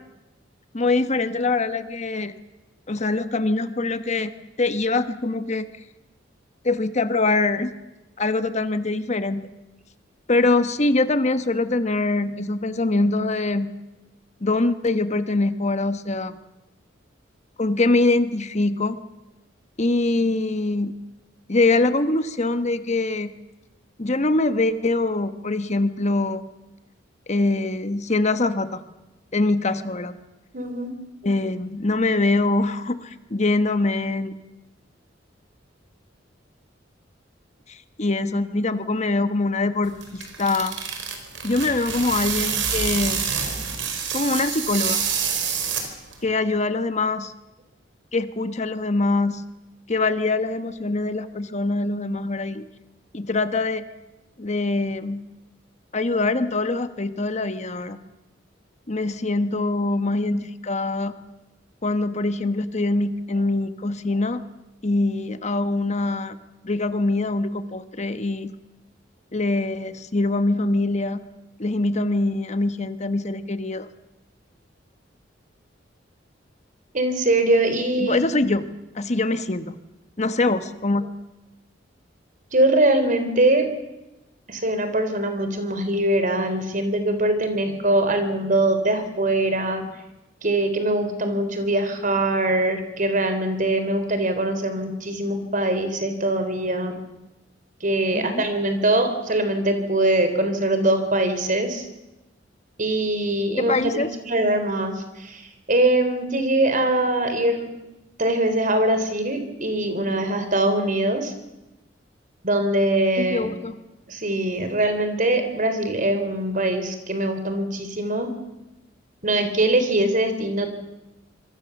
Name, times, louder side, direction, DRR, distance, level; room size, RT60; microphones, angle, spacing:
voice 1, 0.7-2.3 2.9-4.3 4.6-5.7 6.6-7.7 8.2-9.4 10.3-13.7 14.4-16.4 17.6-19.0 19.8-20.9 21.5-23.3 24.0-26.5 27.3-28.8 29.3-30.1 31.2-34.3 37.7-40.7 41.4-43.2 44.1-45.0 46.2-47.3 48.1-49.4 49.9-52.7 53.1-53.9 54.4-55.3 55.9-58.0 58.9-61.1 61.8-64.4 64.8-66.4 66.6-68.5 69.3-71.2 71.6-73.9 78.0-78.7 78.9-79.8 80.2-81.1 98.1-98.4 103.6-104.1 113.2-113.8, left 2 dB, 40° left, 10 dB, 1.2 m, -23 dB
voice 2, 30.5-30.9 76.9-78.3 82.5-83.7 84.5-89.8 90.4-96.9 97.8-101.9 102.8-107.7 108.2-111.3 112.4-113.5 114.1-118.3 119.2-120.7, right 1 dB, 45° right, 8 dB, 3.9 m, -22 dB
sound 1, 39.8-46.2, right 7 dB, 80° right, 4.8 m, -27 dB
26.5 x 23.0 x 7.2 m, 0.99 s
head